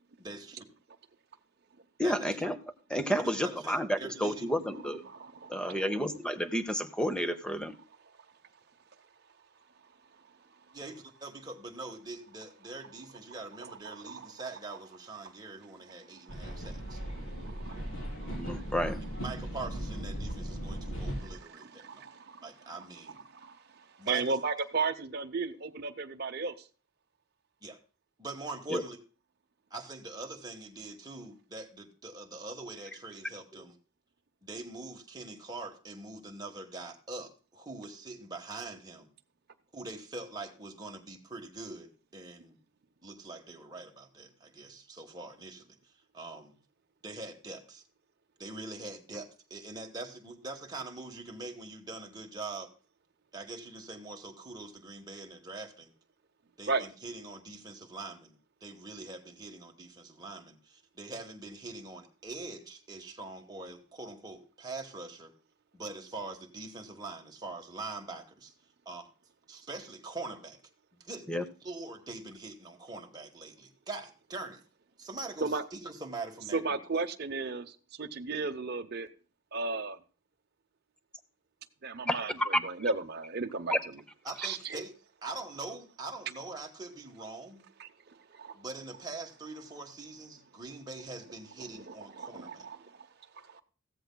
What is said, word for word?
That's true. Yeah, and Camp and Camp was just a linebackers coach. He wasn't the uh, yeah, he wasn't like the defensive coordinator for them. Yeah, he was because, but no, the, the, their defense. You got to remember their leading sack guy was Rashawn Gary, who only had eight and a half sacks. Right. Michael Parsons in that defense is going to obliterate that number. Like I mean, and what Michael Parsons done did is open up everybody else. Yeah, but more importantly, yep. I think the other thing it did too, that the the, uh, the other way that trade helped them, they moved Kenny Clark and moved another guy up who was sitting behind him, who they felt like was going to be pretty good, and looks like they were right about that, I guess, so far initially. Um, they had depth. They really had depth, and that, that's that's the kind of moves you can make when you've done a good job. I guess you can say more so kudos to Green Bay in their drafting. They've right. been hitting on defensive linemen. They really have been hitting on defensive linemen. They haven't been hitting on edge as strong or a quote-unquote pass rusher, but as far as the defensive line, as far as linebackers, uh, especially cornerback. Good yeah. Lord, they've been hitting on cornerback lately. God darn it. Somebody go so steal somebody from so that. So my group. question is, switching gears a little bit, uh, damn, my mind's blank. Never mind. It'll come back to me. I think they, I don't know. I don't know. I could be wrong. But in the past three to four seasons, Green Bay has been hitting on cornerback.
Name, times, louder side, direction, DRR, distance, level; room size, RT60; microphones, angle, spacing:
voice 1, 0.2-0.6 2.0-2.4 3.1-4.5 10.7-17.0 19.2-22.0 22.4-23.2 24.0-24.4 27.6-27.8 28.2-29.0 29.7-33.7 34.4-39.1 39.7-42.6 43.0-46.6 47.0-47.8 48.4-52.7 53.3-55.9 56.6-65.3 65.7-68.5 68.8-69.1 69.5-70.6 71.0-71.2 71.6-74.6 75.0-76.8 84.2-84.9 85.2-87.6 88.5-92.6, right 2 dB, 20° right, 2 dB, 1.3 m, -43 dB
voice 2, 2.0-2.6 2.9-5.0 5.5-7.8 18.3-19.0 28.7-28.8 71.3-71.4 82.1-82.5 83.7-83.8, equal, 5° left, 9 dB, 0.6 m, -31 dB
voice 3, 5.1-5.8 14.0-14.3 16.3-16.7 17.2-17.9 21.2-22.5 23.3-23.6 24.1-26.5 56.7-56.8 75.4-75.6 76.5-79.1 79.5-80.0 81.8-83.8 84.4-84.8 87.8-87.9 88.3-88.5 92.2-92.9 93.5-93.6, right 4 dB, 50° right, 5 dB, 0.7 m, -34 dB
sound 1, 16.3-21.4, equal, 65° left, 4.1 m, -38 dB
15.0 x 14.0 x 2.3 m, 0.36 s
head